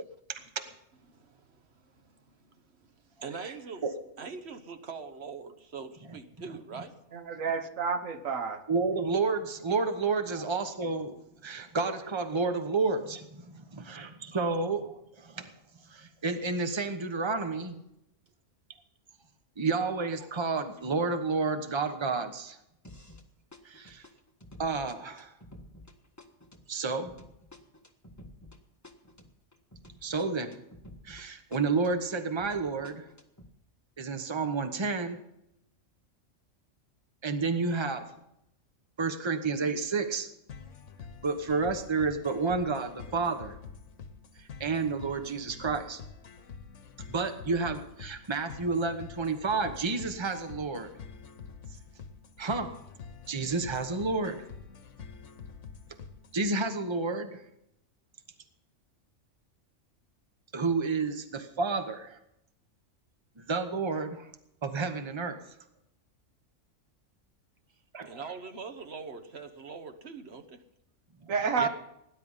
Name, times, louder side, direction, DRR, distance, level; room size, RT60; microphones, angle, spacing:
voice 1, 1.1-2.9 3.2-3.8 4.2-6.9 68.0-70.6, right 5 dB, 55° right, 8 dB, 1.4 m, -43 dB
voice 2, 7.1-8.6 10.4-10.5 71.3-71.7, right 5 dB, 85° right, 9 dB, 1.5 m, -30 dB
voice 3, 8.7-11.2 11.4-15.5 15.8-17.8 19.6-22.6 23.6-24.0 24.6-25.3 26.7-27.1 30.0-30.6 31.0-33.1 34.0-35.2 37.2-38.1 39.0-40.3 41.2-43.6 44.4-46.0 47.1-50.9 52.4-52.8 53.3-54.5 56.3-57.4 60.5-62.2 63.4-64.3 64.6-65.4 67.9-68.2 71.6-71.7, right 4 dB, 25° right, 8 dB, 1.1 m, -30 dB
sound 1, 22.8-23.3 23.5-31.3 31.5-33.5, left 1 dB, 15° left, 1.4 m, -52 dB
Game losing screen background music, 40.5-56.5, left 6 dB, 70° left, 1.4 m, -47 dB
18.0 x 10.5 x 5.5 m, 0.81 s
omnidirectional pair, 1.3 m